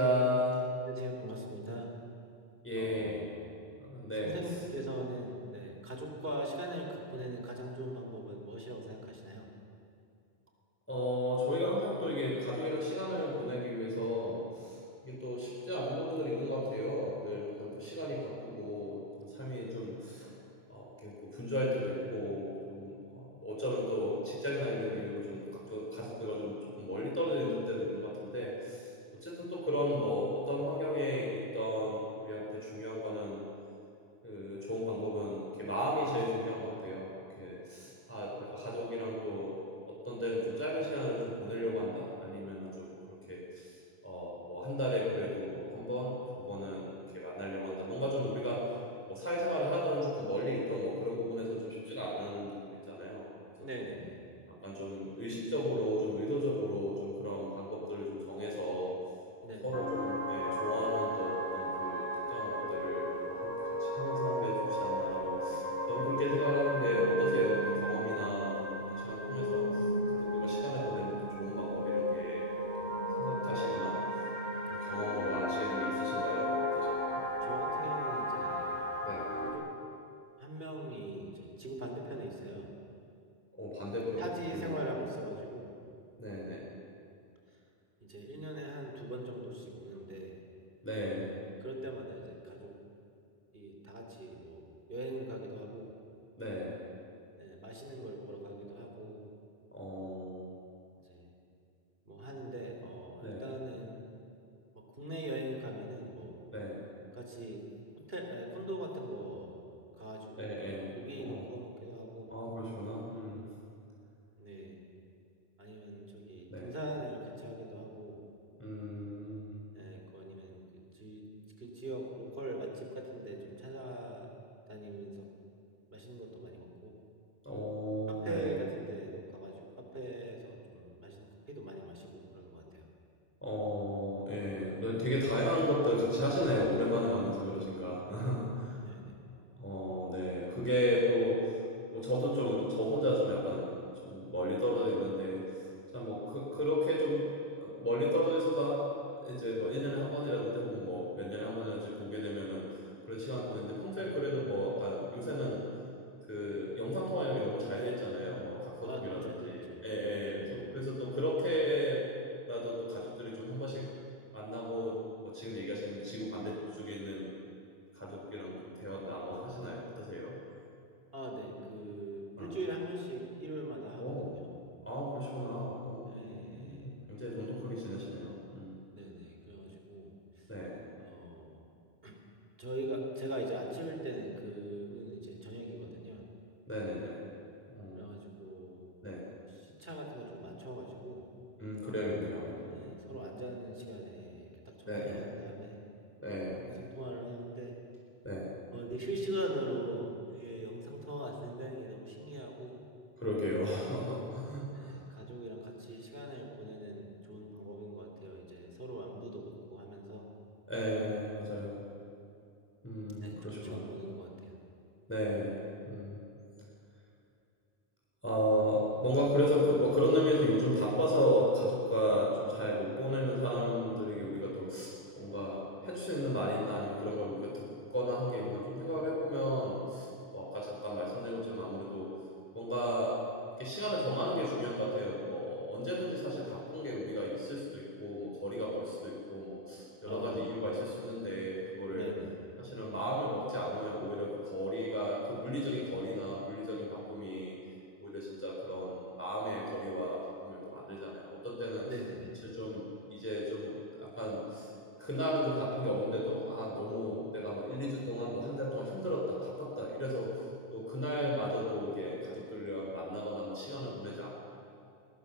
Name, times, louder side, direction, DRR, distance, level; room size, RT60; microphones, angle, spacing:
voice 1, 0.0-0.6 2.6-3.2 3.8-4.4 10.9-20.3 20.7-28.9 29.2-33.4 34.2-37.1 37.4-39.5 39.9-42.9 43.3-43.8 44.0-46.2 46.5-48.6 49.1-53.2 54.6-58.9 59.6-69.8 70.1-72.5 72.8-72.9 73.2-74.0 74.7-77.1 79.0-79.3 83.6-84.8 86.2-86.7 90.8-91.4 96.4-96.7 99.7-100.5 103.2-103.4 106.5-106.8 110.4-111.4 112.3-113.4 116.5-116.7 118.6-119.5 127.4-128.6 133.4-138.9 139.6-141.6 141.9-145.6 145.9-147.2 147.6-152.7 153.1-155.6 156.3-162.1 162.5-163.8 164.3-167.3 167.9-170.4 172.4-172.5 174.0-174.3 174.9-178.8 180.5-180.8 186.7-187.2 187.7-188.1 189.0-189.2 191.6-193.2 194.9-195.3 196.2-196.6 198.2-198.5 203.2-205.0 210.7-211.8 212.8-213.8 215.1-215.6 215.9-216.2 218.2-232.1 232.5-233.2 233.6-242.1 242.6-247.6 248.0-251.8 252.5-254.7 255.0-260.3 260.7-264.3, equal, 10° left, -4 dB, 4.1 m, -34 dB
voice 2, 0.5-1.9 2.8-3.5 4.2-9.5 53.6-54.2 59.4-59.8 65.4-66.2 74.8-75.5 77.2-79.7 80.4-82.7 84.2-85.7 88.0-90.4 91.6-92.8 93.5-95.9 97.4-99.2 101.0-101.3 102.1-104.0 104.9-106.4 107.1-107.7 108.1-109.6 110.0-110.6 111.0-112.3 114.4-114.7 115.6-118.2 119.7-120.6 120.9-121.2 121.6-124.3 124.7-125.3 125.9-126.9 128.1-132.9 138.8-139.2 158.8-159.8 160.2-160.5 171.1-174.6 176.1-176.9 178.9-180.5 181.0-181.6 182.0-182.2 182.6-186.2 187.9-188.9 189.5-191.2 192.7-194.5 194.8-195.8 196.7-197.8 198.7-202.8 204.7-210.3 213.2-214.6 240.0-240.4 241.9-242.3 251.8-252.4, right 1 dB, 65° right, 1 dB, 3.9 m, -42 dB
sound 1, 59.7-79.5, equal, 70° left, 3.9 m, -34 dB
22.0 x 21.5 x 7.1 m, 2.5 s
omnidirectional pair, 1.1 m